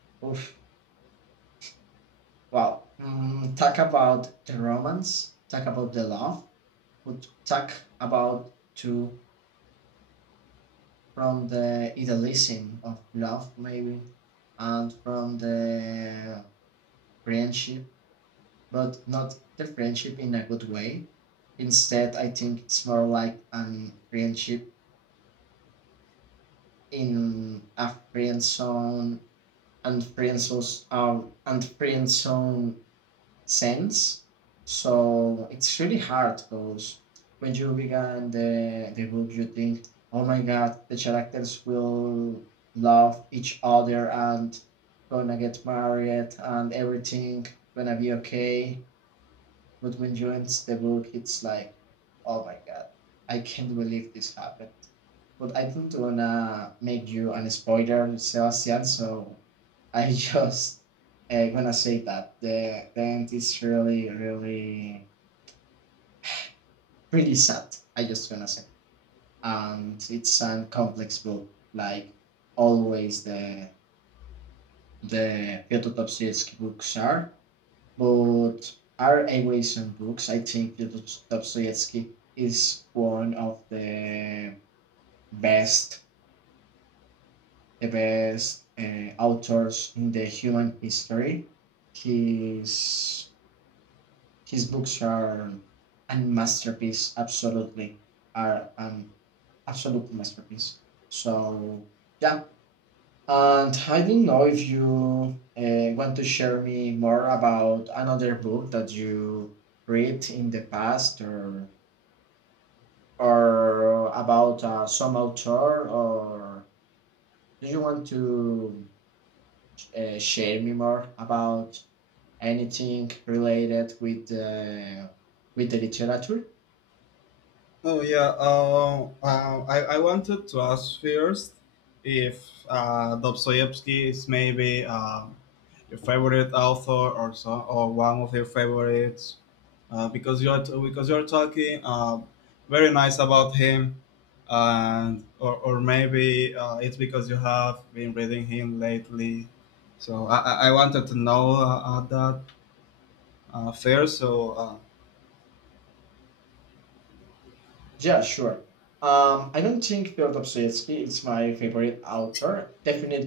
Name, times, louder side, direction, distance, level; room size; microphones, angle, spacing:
voice 1, 2.5-6.4 7.1-7.2 7.5-8.4 8.8-9.1 11.2-14.0 14.6-16.4 17.3-17.8 18.7-21.0 21.6-24.6 26.9-29.2 29.8-32.7 33.5-34.2 34.7-36.9 37.4-39.8 40.1-42.4 42.7-44.5 45.1-47.5 47.8-48.8 49.8-51.7 52.2-52.8 53.3-54.5 55.4-59.3 59.9-60.7 61.3-65.0 66.2-66.5 67.1-67.6 68.0-68.6 69.4-71.4 71.7-72.0 72.6-73.7 75.0-77.2 78.0-78.7 79.0-82.0 82.4-84.5 85.3-85.9 87.8-91.4 91.9-93.2 94.5-95.6 96.1-97.9 98.3-99.0 99.7-100.7 101.1-101.8 102.2-102.4 103.3-109.5 109.9-111.7 113.2-116.6 117.6-118.8 119.9-121.8 122.4-125.1 125.6-126.4 158.0-158.6 159.0-163.2, right 5 dB, 85° right, 0.5 m, -26 dB
voice 2, 127.8-131.5 132.0-132.3 132.7-135.3 136.0-139.3 139.9-142.2 142.7-143.9 144.5-149.4 150.0-152.4 153.5-154.8, left 10 dB, 65° left, 0.4 m, -24 dB
3.1 x 2.5 x 4.2 m
figure-of-eight pair, 45°, 20 cm